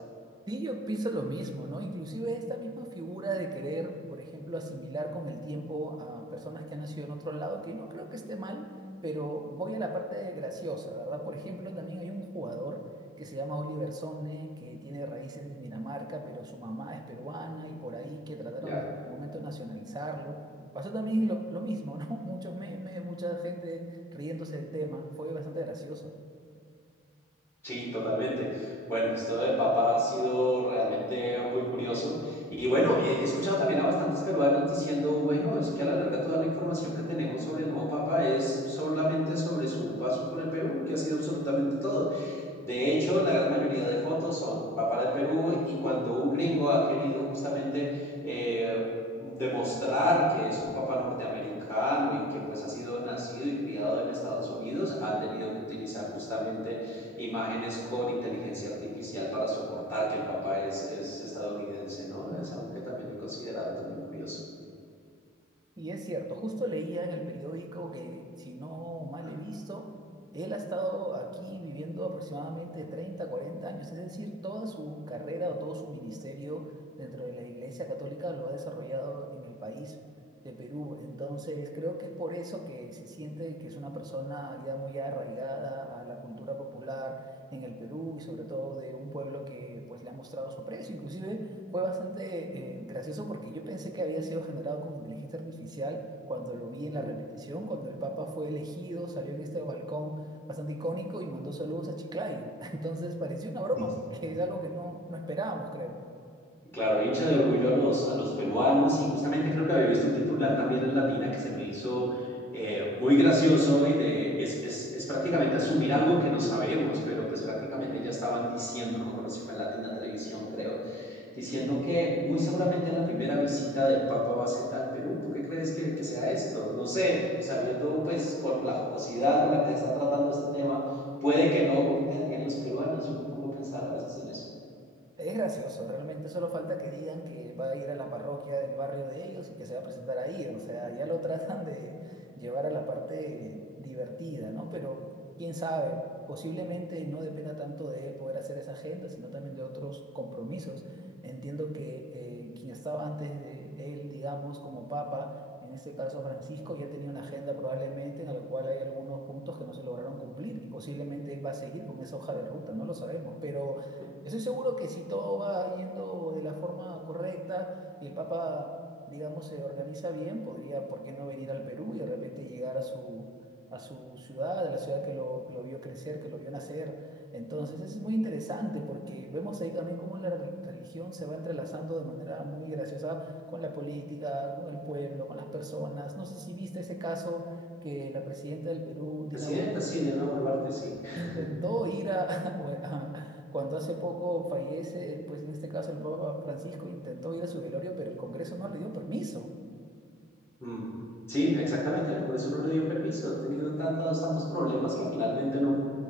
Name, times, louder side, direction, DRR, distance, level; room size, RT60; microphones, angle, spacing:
voice 1, 0.5-8.7 9.0-12.8 13.2-20.5 20.7-26.2 65.8-69.9 70.3-80.0 80.4-87.2 87.5-106.0 135.2-145.0 145.4-150.8 151.2-164.0 164.2-167.8 168.0-168.7 169.1-173.3 173.7-177.0 177.3-189.7 189.9-190.1 191.2-199.5, right 1 dB, 20° right, 4 dB, 0.4 m, -36 dB
voice 2, 27.6-48.8 49.2-64.4 97.0-97.1 106.7-130.9 131.2-134.4 189.3-191.2 200.6-200.9 201.3-205.8, equal, 10° left, -6 dB, 1.8 m, -29 dB
9.7 x 3.5 x 5.0 m, 2.3 s
head